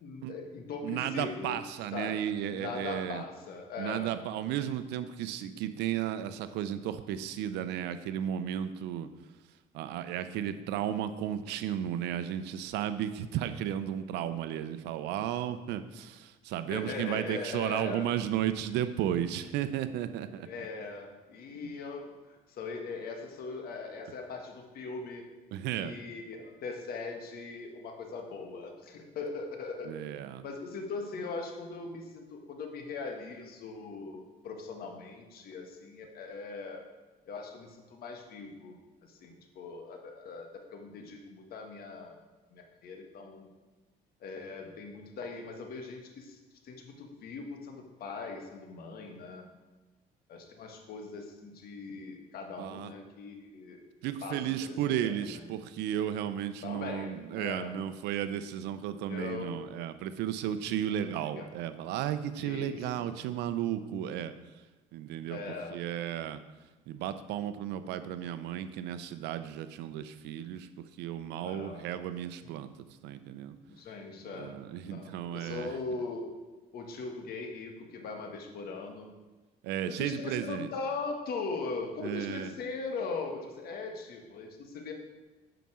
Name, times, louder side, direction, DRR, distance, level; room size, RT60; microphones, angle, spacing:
voice 1, 0.0-1.6 1.9-2.2 2.5-4.1 16.7-18.1 20.4-25.3 25.8-29.9 30.4-36.8 37.3-42.2 42.5-43.5 44.2-49.5 50.3-53.8 54.2-55.5 56.6-57.8 59.1-59.6 60.9-61.0 61.4-61.5 62.4-63.1 65.3-65.8 71.4-71.9 73.6-76.4 76.7-79.1 79.9-84.9, left 4 dB, 65° left, 3 dB, 1.7 m, -40 dB
voice 2, 0.8-3.2 3.8-9.1 9.7-20.7 21.6-21.7 25.5-26.0 29.9-30.5 52.6-52.9 54.0-64.3 64.9-65.4 65.7-66.4 66.9-70.7 71.0-72.7 73.0-73.6 74.4-75.8 79.6-80.7 82.0-82.5, right 10 dB, 90° right, 12 dB, 0.7 m, -34 dB
9.2 x 5.9 x 6.3 m, 1.2 s
cardioid pair, 110°, 17 cm